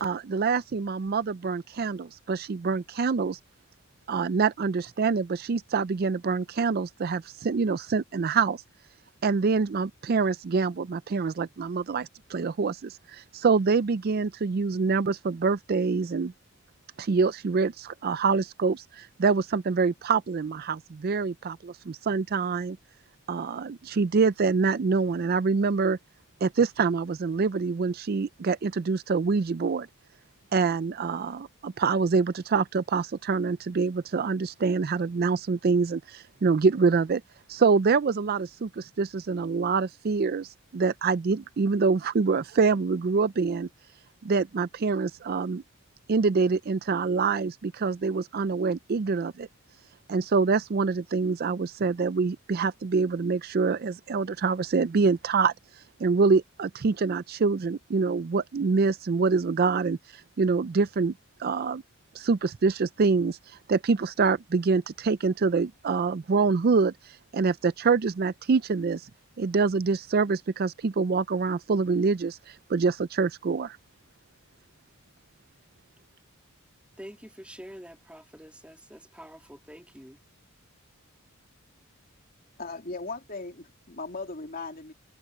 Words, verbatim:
Uh, the last thing, my mother burned candles, but she burned candles, uh, not understanding, but she started beginning to burn candles to have scent, you know, scent in the house. And then my parents gambled. My parents, like my mother, likes to play the horses. So they began to use numbers for birthdays, and she she read uh, horoscopes. That was something very popular in my house, very popular from sun time. Uh, she did that not knowing. And I remember at this time I was in Liberty when she got introduced to a Ouija board. And uh, I was able to talk to Apostle Turner and to be able to understand how to announce some things and, you know, get rid of it. So there was a lot of superstitions and a lot of fears that I did, even though we were a family we grew up in, that my parents um, inundated into our lives because they was unaware and ignorant of it. And so that's one of the things I would say that we have to be able to make sure, as Elder Tarver said, being taught and really uh, teaching our children, you know, what myths and what is of God and, you know, different uh, superstitious things that people start begin to take into the uh, grownhood. And if the church is not teaching this, it does a disservice because people walk around full of religious, but just a churchgoer. Thank you for sharing that, prophetess. That's that's powerful. Thank you. Uh, yeah, one thing my mother reminded me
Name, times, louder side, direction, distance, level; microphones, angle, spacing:
voice 1, 0.0-3.4 4.1-8.6 9.2-16.3 17.0-22.8 23.3-26.0 26.4-29.9 30.5-37.2 37.5-43.7 44.2-45.6 46.1-49.5 50.1-55.5 56.0-60.0 60.4-61.1 61.4-61.8 62.1-69.1 69.4-73.8, right 4 dB, 45° right, 0.4 m, -25 dB
voice 2, 77.0-80.2, equal, 5° right, 3.0 m, -46 dB
voice 3, 82.6-84.9, left 3 dB, 45° left, 3.0 m, -37 dB
head